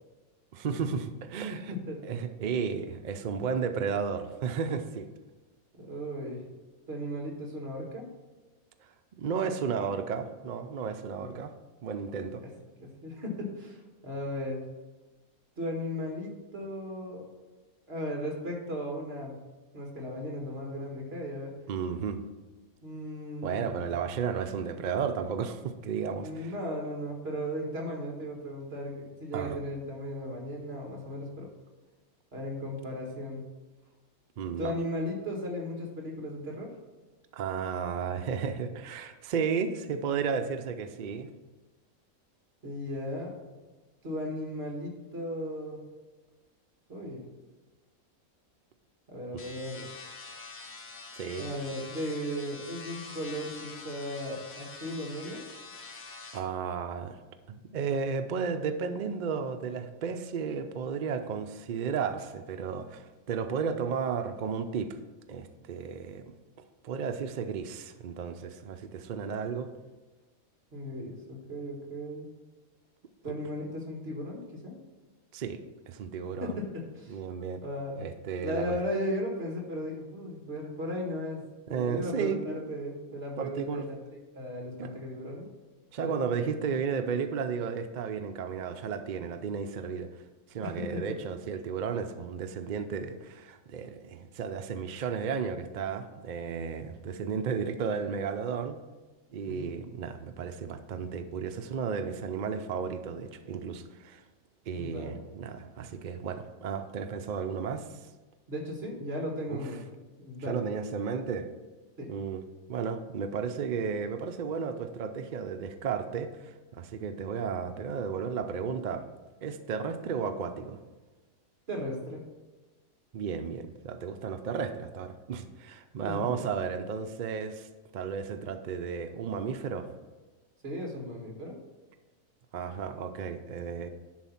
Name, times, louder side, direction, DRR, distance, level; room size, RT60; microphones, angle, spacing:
voice 1, 0.5-1.7 2.0-5.1 9.1-11.5 11.8-12.4 21.7-22.2 23.4-26.5 29.3-29.6 34.4-34.7 37.3-41.3 51.1-51.5 56.3-57.2 57.5-64.9 65.3-66.3 66.8-69.7 75.3-75.6 75.9-76.6 77.1-77.6 78.0-78.8 81.7-82.4 83.4-83.9 84.8-84.9 85.9-90.1 90.5-98.8 99.3-104.2 104.7-107.9 109.5-109.6 110.5-111.5 112.1-112.4 112.7-119.0 119.4-120.8 123.1-127.7 127.9-129.9 132.5-133.9, right 6 dB, 75° right, 8 dB, 0.4 m, -33 dB
voice 2, 5.7-6.4 6.9-8.1 11.3-11.4 12.4-12.5 12.8-14.6 15.6-17.3 17.9-19.4 19.7-21.5 22.8-23.9 26.2-31.5 32.3-33.4 34.6-36.7 42.6-43.3 44.0-45.8 46.9-47.2 49.1-49.9 51.4-55.5 70.7-72.3 73.2-74.8 76.4-77.2 77.6-78.1 78.4-84.0 84.3-85.4 86.0-86.2 90.6-91.2 99.5-99.8 104.7-105.2 108.5-109.8 110.2-110.6 112.0-112.1 121.7-122.2 126.0-126.4 130.6-131.5, equal, 45° right, 0 dB, 2.1 m, -36 dB
sound 1, 49.4-56.4, left 4 dB, 70° left, 1.5 m, -45 dB
10.5 x 4.1 x 5.7 m, 1.2 s
omnidirectional pair, 1.5 m